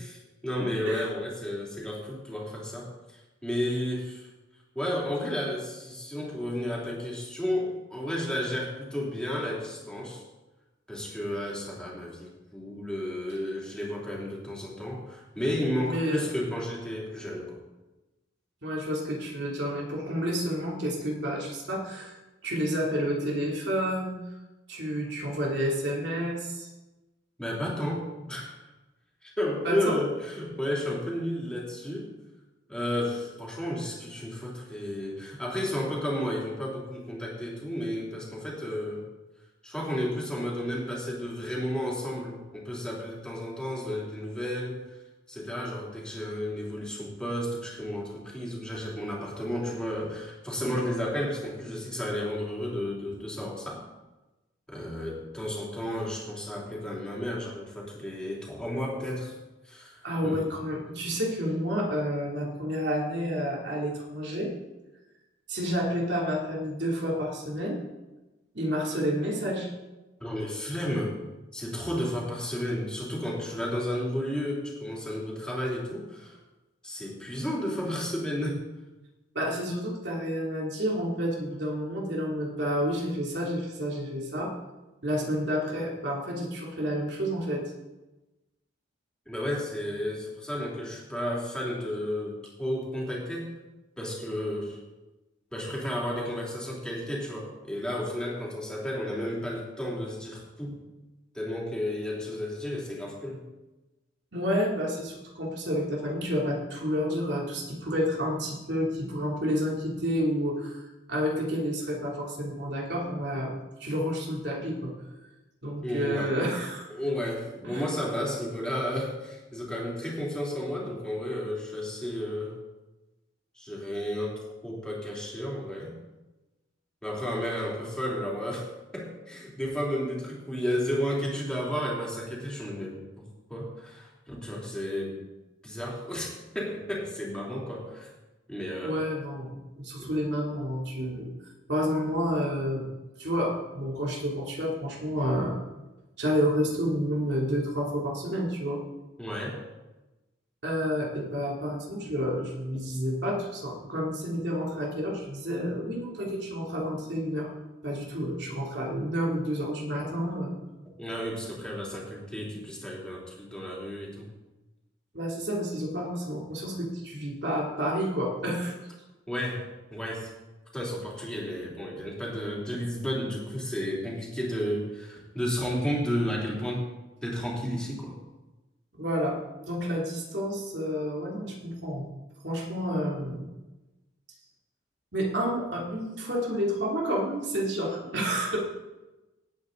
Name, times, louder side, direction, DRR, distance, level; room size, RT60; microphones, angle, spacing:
voice 1, 0.0-4.3 4.7-10.2 10.9-17.6 27.4-28.6 29.2-32.1 32.7-39.0 39.6-44.9 45.3-53.8 54.7-59.3 59.6-60.0 60.2-60.5 70.2-71.2 71.5-76.4 76.8-78.6 89.3-93.5 94.0-94.8 95.5-100.8 101.3-103.4 115.8-116.4 116.9-122.5 123.5-125.9 127.0-128.7 128.9-133.2 133.5-135.2 135.6-138.1 138.5-139.1 140.0-140.1 149.2-149.6 161.0-164.3 169.3-170.3 170.7-176.9 177.2-178.1, left 1 dB, 5° left, -4 dB, 3.2 m, -32 dB
voice 2, 15.9-16.3 18.6-24.2 24.7-26.7 29.6-30.0 60.0-64.5 65.5-67.8 68.5-69.7 79.3-84.5 85.0-87.6 104.3-113.5 113.8-114.9 115.6-116.9 117.6-117.8 138.8-141.3 141.7-142.9 143.2-145.6 146.2-148.8 150.6-157.5 157.8-160.5 165.1-168.7 178.9-182.1 182.4-183.5 185.1-188.6, equal, 65° right, -2 dB, 3.2 m, -30 dB
18.5 x 8.6 x 4.0 m, 1.1 s
head